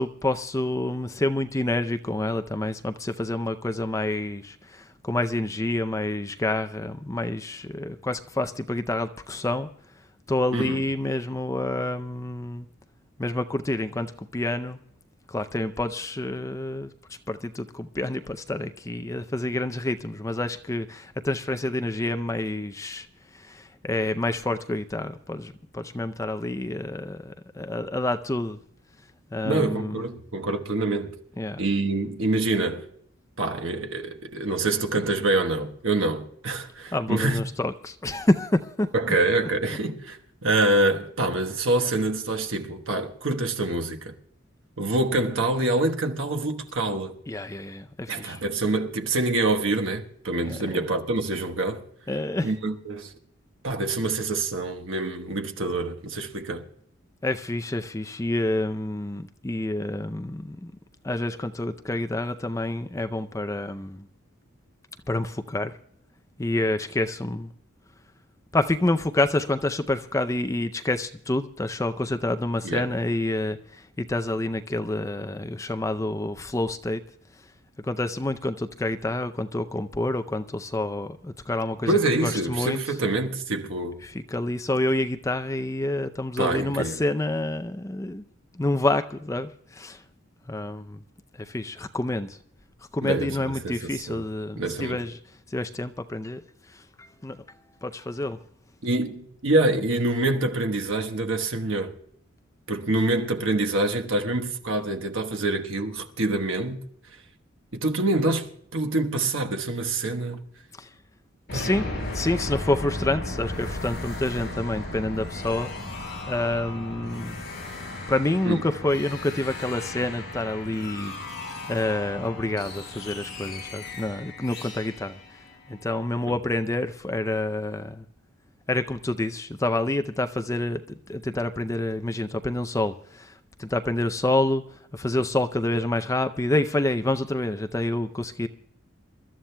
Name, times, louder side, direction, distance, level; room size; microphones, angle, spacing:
voice 1, 0.0-9.7 10.3-12.7 13.2-14.8 15.3-23.1 23.3-28.6 29.3-30.0 31.4-31.6 36.9-38.9 47.3-48.4 50.4-50.8 52.1-52.5 57.2-60.7 61.0-64.1 65.1-65.7 66.4-67.5 68.5-77.0 77.8-82.8 84.0-88.2 88.5-90.0 90.5-91.0 91.4-92.4 92.9-95.2 95.5-96.4 96.7-97.4 97.8-98.4 110.8-110.9 111.5-111.8 112.1-115.7 116.3-117.4 118.1-121.1 121.7-125.4 125.7-128.0 128.7-133.3 133.6-138.5, left 1 dB, 15° left, 0.5 m, -28 dB
voice 2, 29.4-31.1 31.6-32.8 33.4-37.4 38.9-44.1 44.8-47.1 48.1-51.8 52.4-53.1 53.6-56.6 72.6-72.9 81.9-84.0 86.4-87.0 93.0-94.2 94.6-95.0 98.8-101.9 102.7-106.8 107.8-110.4 111.5-111.7 118.4-118.6 126.3-126.4, right 2 dB, 75° right, 1.2 m, -26 dB
sound 1, 111.5-126.2, left 2 dB, 50° left, 6.8 m, -36 dB
28.0 x 13.0 x 2.2 m
head